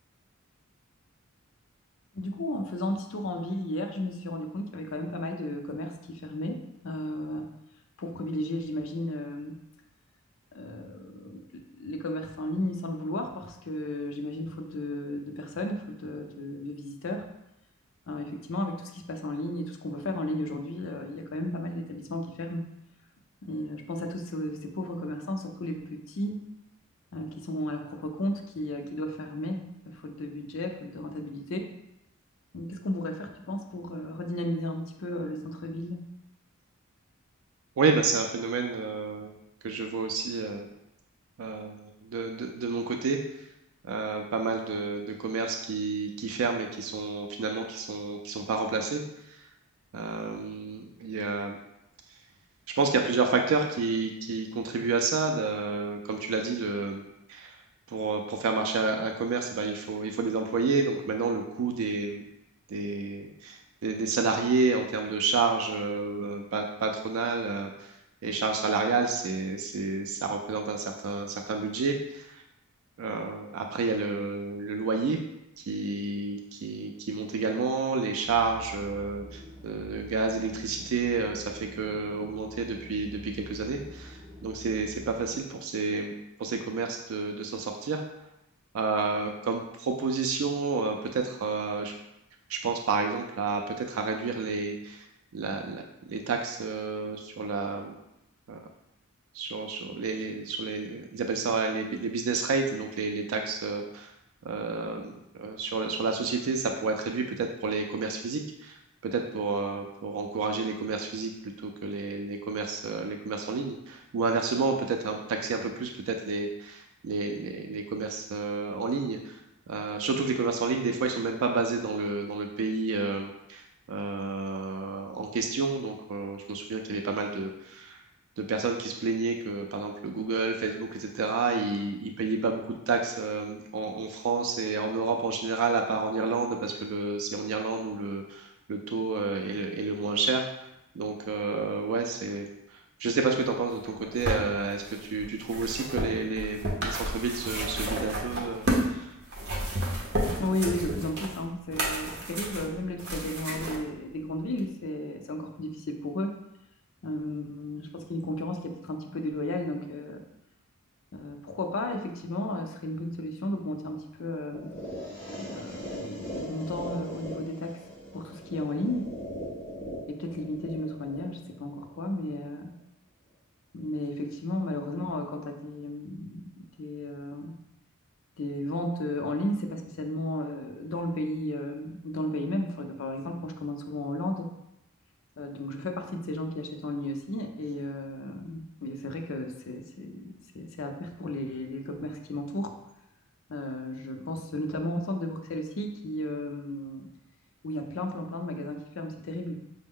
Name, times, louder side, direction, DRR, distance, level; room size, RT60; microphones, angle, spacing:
voice 1, 2.1-7.5 8.0-9.6 10.5-17.3 18.1-22.6 23.4-26.4 27.1-31.7 32.5-36.0 150.4-156.3 157.0-160.2 161.1-164.7 165.2-167.7 168.1-169.1 170.1-172.7 173.7-177.5 178.4-184.5 185.4-192.8 193.5-197.0 197.6-199.6, left 1 dB, 65° left, 4 dB, 0.5 m, -34 dB
voice 2, 37.8-39.3 39.6-40.7 41.4-43.2 43.9-49.0 49.9-51.6 52.7-57.0 57.3-57.6 57.9-62.2 62.7-67.9 68.2-72.4 73.0-75.2 75.6-86.1 86.4-88.0 88.7-91.9 92.5-95.1 95.3-95.8 96.1-98.0 98.5-98.6 99.3-104.1 104.4-108.8 109.0-119.4 119.7-128.0 128.4-140.5 140.9-149.1, right 4 dB, 85° right, 4 dB, 0.4 m, -30 dB
sound 1, 78.2-85.4, equal, 20° right, 0.9 m, -46 dB
sound 2, 143.8-148.9 149.3-153.8 154.6-154.7, right 1 dB, 55° right, 0.8 m, -32 dB
sound 3, 164.5-172.5, equal, 10° left, 0.8 m, -40 dB
5.1 x 2.1 x 3.6 m, 0.86 s
head